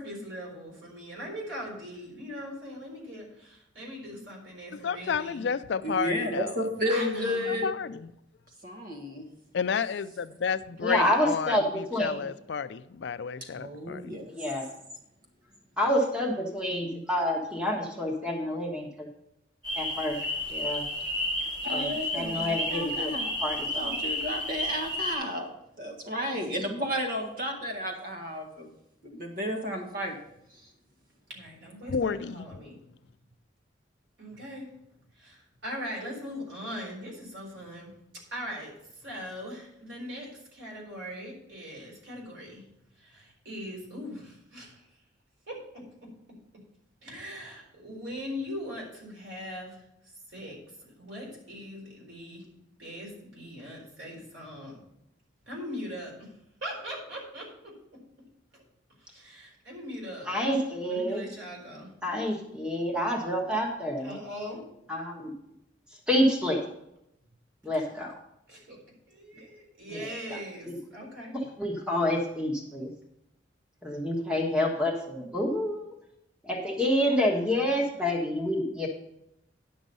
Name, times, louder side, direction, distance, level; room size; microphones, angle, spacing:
voice 1, 0.0-5.5 6.9-7.6 10.8-11.1 26.4-26.7 31.3-32.8 34.2-34.7 35.1-37.9 38.3-42.6 43.0-44.9 45.5-46.1 47.0-50.6 51.0-52.4 52.8-54.8 55.5-56.3 56.6-57.7 59.0-60.3 60.8-61.9 64.0-64.6 67.7-67.8 68.5-68.8 69.1-71.4, equal, 80° right, 4.1 m, -40 dB
voice 2, 4.8-6.6 7.0-7.2 7.5-8.1 9.5-14.2 31.9-32.5, left 6 dB, 65° left, 0.4 m, -31 dB
voice 3, 5.8-7.7 8.6-9.3 13.5-14.3 21.6-23.4 23.7-28.7 29.0-30.2, equal, 50° right, 1.7 m, -32 dB
voice 4, 10.8-12.1 14.3-14.7 15.8-19.1 19.7-20.2 20.5-20.8 21.7-23.1 23.4-24.0 60.3-61.2 62.0-64.1 64.9-65.3 66.1-66.6 67.6-68.1 69.9-70.0 70.3-70.4 70.7-70.8 71.6-72.9 73.8-75.9 76.5-78.9, left 1 dB, 5° right, 1.4 m, -28 dB
sound 1, 19.6-25.1, left 1 dB, 25° right, 4.3 m, -32 dB
10.5 x 6.2 x 5.4 m
head